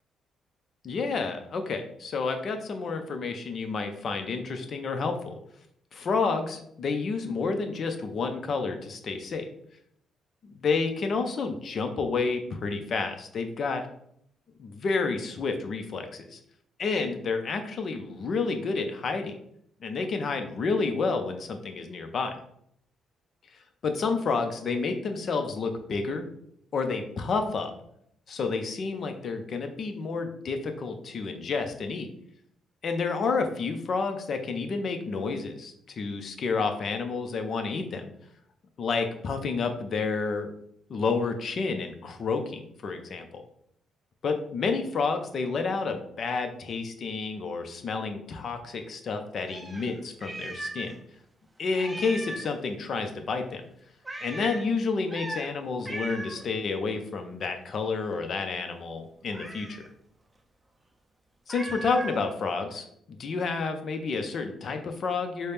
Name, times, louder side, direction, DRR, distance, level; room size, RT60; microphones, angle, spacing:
voice 1, 0.8-5.4 5.9-9.5 10.5-13.8 14.6-16.4 16.8-19.3 19.8-22.3 23.8-26.3 26.7-27.7 28.3-32.1 32.8-38.1 38.8-40.5 40.9-43.4 44.2-51.0 51.6-53.6 54.2-59.8 61.5-65.5, left 4 dB, 55° left, 6 dB, 0.5 m, -30 dB
Meow, 49.4-51.0 51.2-51.3 51.7-52.6 54.0-54.7 55.1-55.5 55.8-56.5 59.3-59.9 61.5-62.2, right 2 dB, 15° right, 0.5 m, -38 dB
4.2 x 2.1 x 3.4 m, 0.70 s
cardioid pair, 90°, 0 cm